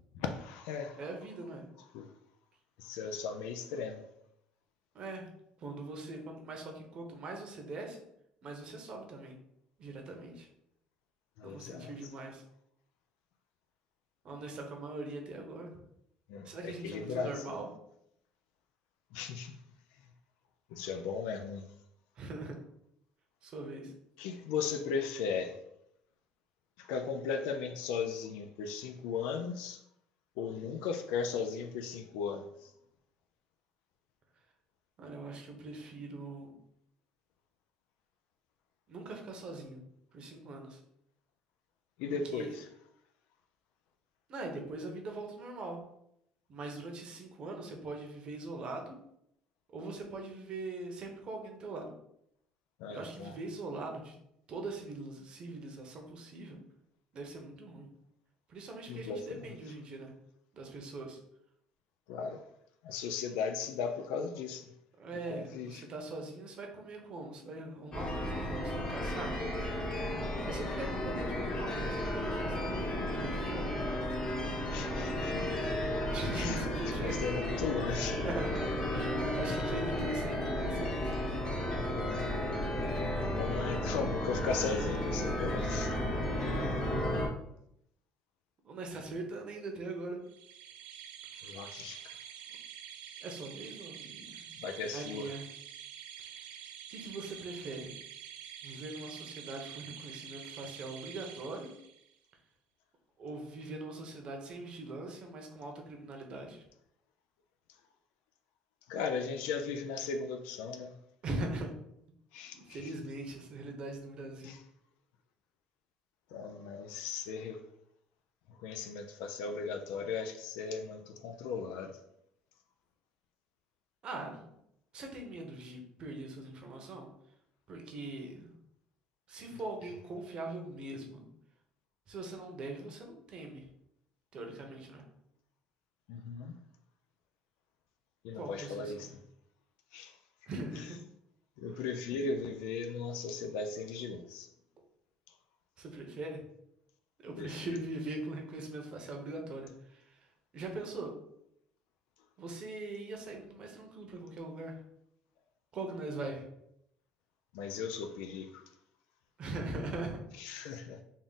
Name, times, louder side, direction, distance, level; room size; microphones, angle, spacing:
voice 1, 0.1-1.0 1.9-2.1 2.8-4.0 11.4-12.1 16.3-17.6 19.1-19.6 20.7-21.7 24.2-25.6 26.8-29.8 30.4-32.7 42.0-42.7 52.8-53.3 58.9-59.8 62.1-62.4 62.8-64.7 65.3-65.9 74.7-75.7 76.3-78.2 82.0-82.3 83.1-85.9 91.4-92.2 94.6-95.3 108.9-111.0 112.3-112.9 114.4-114.6 116.3-117.6 118.5-122.0 129.5-129.6 136.1-136.6 138.2-139.1 139.9-140.2 140.8-140.9 141.6-144.5 147.4-147.8 157.5-158.6 160.4-161.0, left 5 dB, 90° left, 0.3 m, -37 dB
voice 2, 1.0-1.7 4.9-5.3 5.6-8.0 8.4-9.4 9.8-10.5 11.4-12.4 14.2-15.7 16.4-17.7 22.2-22.6 23.4-23.9 35.0-36.5 38.9-39.8 40.1-40.8 42.1-42.5 44.3-45.8 46.5-49.0 49.7-51.9 52.9-54.1 54.5-56.6 57.1-57.9 58.5-60.1 60.5-61.2 65.0-69.3 70.4-72.7 73.0-73.7 76.1-77.2 78.2-81.1 86.2-86.8 88.6-90.2 93.2-94.4 94.9-95.5 96.2-96.3 96.9-98.0 98.6-101.7 103.2-106.6 111.2-111.7 112.5-114.5 124.0-124.5 124.9-127.1 127.7-128.5 129.3-131.2 132.1-133.7 134.3-135.0 138.3-139.1 140.5-141.0 145.8-146.4 147.2-150.2 150.5-151.1 152.4-154.8 155.7-156.4 159.4-160.2, right 2 dB, 45° right, 0.9 m, -42 dB
sound 1, 67.9-87.3, left 1 dB, 30° left, 1.0 m, -33 dB
sound 2, 90.3-102.1, right 9 dB, 90° right, 0.4 m, -48 dB
3.6 x 2.4 x 3.9 m
cardioid pair, 125°, 2 cm